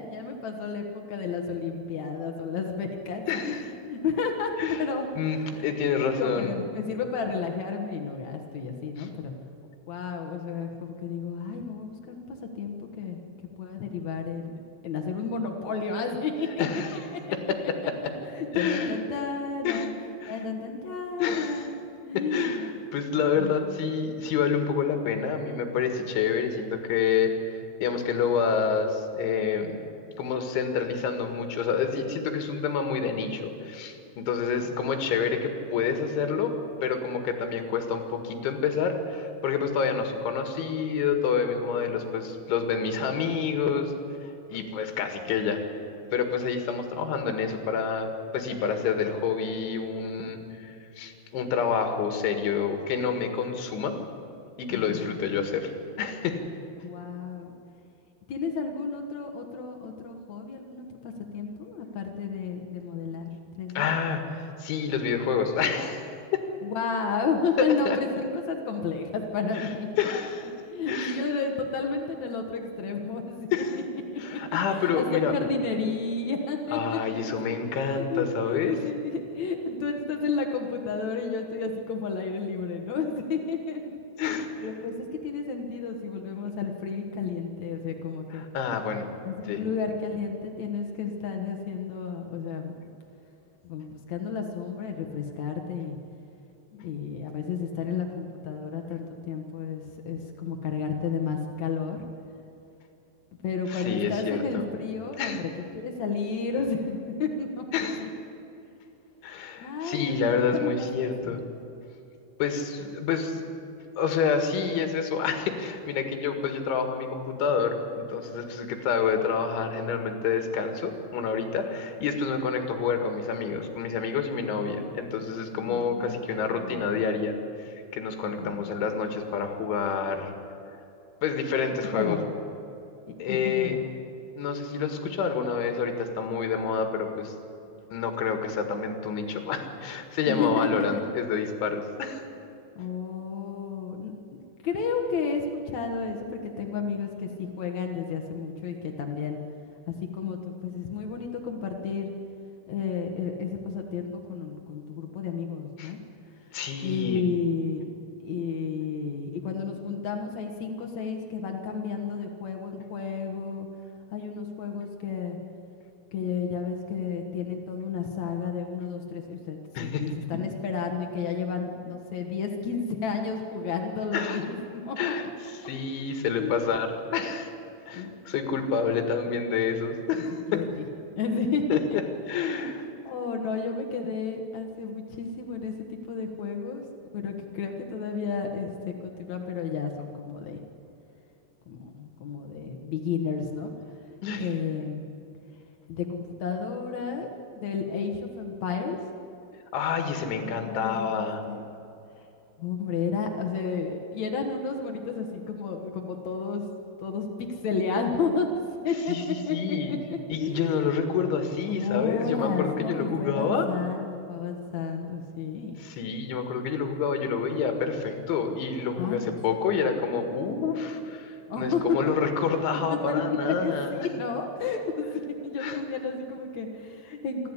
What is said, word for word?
Ya me pasó la época de las olimpiadas o las becas. Pero Mm, eh, tienes como que razón. me sirve para relajarme y no gasto y así, ¿no? Pero, wow, o sea, como que digo, ay, no, voy a buscar un pasatiempo que, que pueda derivar en, en hacer un monopolio así. Tan, tan, tan, tan, tan, tan, tan. Pues la verdad sí, sí vale un poco la pena. A mí me parece chévere. Siento que, digamos que lo vas eh, como centralizando mucho. O sea, sí- siento que es un tema muy de nicho. Entonces es como chévere que puedes hacerlo, pero como que también cuesta un poquito empezar, porque pues todavía no soy conocido, todavía mis modelos pues los ven mis amigos y pues casi que ya. Pero pues ahí estamos trabajando en eso para, pues sí, para hacer del hobby un, un trabajo serio que no me consuma y que lo disfrute yo hacer. Wow. ¿Tienes algún otro, otro, otro hobby, algún otro pasatiempo aparte de, de modelar tres D? Ah, sí, los videojuegos. Wow. No, pues son cosas complejas para mí. Yo soy totalmente en el otro extremo, Ah, sí. pero Hacer mira, jardinería. ay, eso me encanta, ¿sabes? Sí. Tú estás en la computadora y yo estoy así como al aire libre, ¿no? Sí. Pero pues es que tiene sentido si volvemos al frío y caliente, o sea, como que Ah, bueno, estás en un sí. lugar caliente, tienes que estar haciendo, o sea, como buscando la sombra y refrescarte y, y a veces estar en la computadora tanto tiempo es, es como cargarte de más calor. Pero cuando Sí, es estás en el cierto. frío, hombre, que quieres salir, o sea, no, sí. Sí, la Ay, ¿y verdad es muy cómo es eso? cierto. Pues, pues, o sea, sí, es eso. Ay, mira que yo, pues yo trabajo en mi computador, entonces después que salgo de trabajar generalmente descanso una horita y después me conecto a jugar con mis amigos, con mis amigos y mi novia. Entonces es como casi que una rutina diaria que nos conectamos en las noches para jugar, pues diferentes ¿Qué juegos. juegan? ¿Y, y qué juegan? Eh, no sé si lo has escuchado alguna vez, ahorita está muy de moda, pero pues no creo que sea también tu nicho. Se llama Valorant, es de disparos. Oh, creo que he escuchado eso porque tengo amigos que sí juegan desde hace mucho y que también, así como tú, pues es muy bonito compartir eh, e- ese pasatiempo con, con tu grupo de amigos, ¿no? Sí, Y, y- y cuando nos juntamos hay cinco o seis que van cambiando de juego en juego. Hay unos juegos que, que ya ves que tienen toda una saga de uno, dos, tres que ustedes se, se están esperando y que ya llevan, no sé, diez, quince años jugando lo mismo. sí, se le pasar. Soy culpable también de esos. Guilty. Sí. Oh, no, yo me quedé hace muchísimo en ese tipo de juegos, bueno, que creo que todavía este, continúan, pero ya son como de, como, como de beginners, ¿no? Eh, de computadora, del Age of Empires. Ay, ese me encantaba. Hombre, era, o sea, y eran unos bonitos así como, como todos, todos pixeleados. Sí, sí, sí. Y yo no lo recuerdo así, ¿sabes? Yo me acuerdo Horas, que yo lo horas, fue jugaba. avanzando, fue avanzando, sí. Sí, yo me acuerdo que yo lo jugaba, yo lo veía perfecto. Y lo jugué Ay, hace poco y era como, uff, no es como lo recordaba para nada. sí, ¿no? Sí, yo también así como que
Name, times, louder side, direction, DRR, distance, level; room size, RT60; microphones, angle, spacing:
voice 1, 0.0-5.5 6.1-9.3 9.9-13.2 13.6-16.8 18.3-19.9 20.3-21.7 22.1-22.7 23.4-23.6 54.7-55.5 56.8-57.5 58.3-63.3 63.5-63.9 66.6-70.1 70.4-73.8 74.1-74.4 74.7-84.0 84.6-88.4 89.2-92.7 93.6-96.0 96.7-102.0 103.4-107.6 108.0-108.1 109.6-110.2 110.5-111.4 125.5-126.2 126.5-127.0 128.4-128.7 131.9-132.2 133.1-133.8 140.3-141.0 142.7-144.1 144.6-149.4 149.9-152.1 152.7-156.0 156.8-157.8 158.2-163.7 164.1-165.4 166.1-175.1 176.4-176.5 177.9-178.2 180.5-180.9 181.2-182.0 183.0-186.9 187.1-190.6 191.7-193.7 194.4-195.1 195.9-197.3 197.5-199.0 200.4-201.6 202.6-206.6 207.0-208.5 208.8-210.9 211.7-215.8 219.0-219.4 221.5-222.0 222.9-227.5, left 5 dB, 85° left, 3 dB, 1.5 m, -32 dB
voice 2, 3.3-3.7 4.6-4.8 5.2-6.6 9.0-9.1 16.6-17.1 17.3-18.0 18.5-19.0 19.6-19.9 20.2-20.4 21.2-21.7 22.1-29.9 30.2-36.5 36.8-43.9 44.2-45.8 46.1-54.0 54.6-55.7 56.0-56.4 63.8-66.0 66.3-66.4 67.6-68.0 69.6-69.7 70.0-70.4 70.9-71.2 73.5-73.7 74.2-75.3 76.7-78.7 84.2-84.5 88.3-89.1 89.5-89.6 103.7-104.6 105.2-105.4 107.7-108.0 109.2-111.4 112.4-113.4 114.0-130.3 131.2-132.2 133.2-133.8 134.4-137.3 137.9-142.3 155.8-155.9 156.5-157.3 169.8-170.1 174.1-174.4 175.0-175.3 175.6-177.5 177.9-180.6 181.7-181.8 182.3-182.9 194.2-194.5 199.7-201.4 209.1-209.9 210.3-213.7 215.8-224.1 225.6-225.8, left 6 dB, 70° left, 6 dB, 4.1 m, -28 dB
27.0 x 12.0 x 9.9 m, 2.8 s
omnidirectional pair, 5.9 m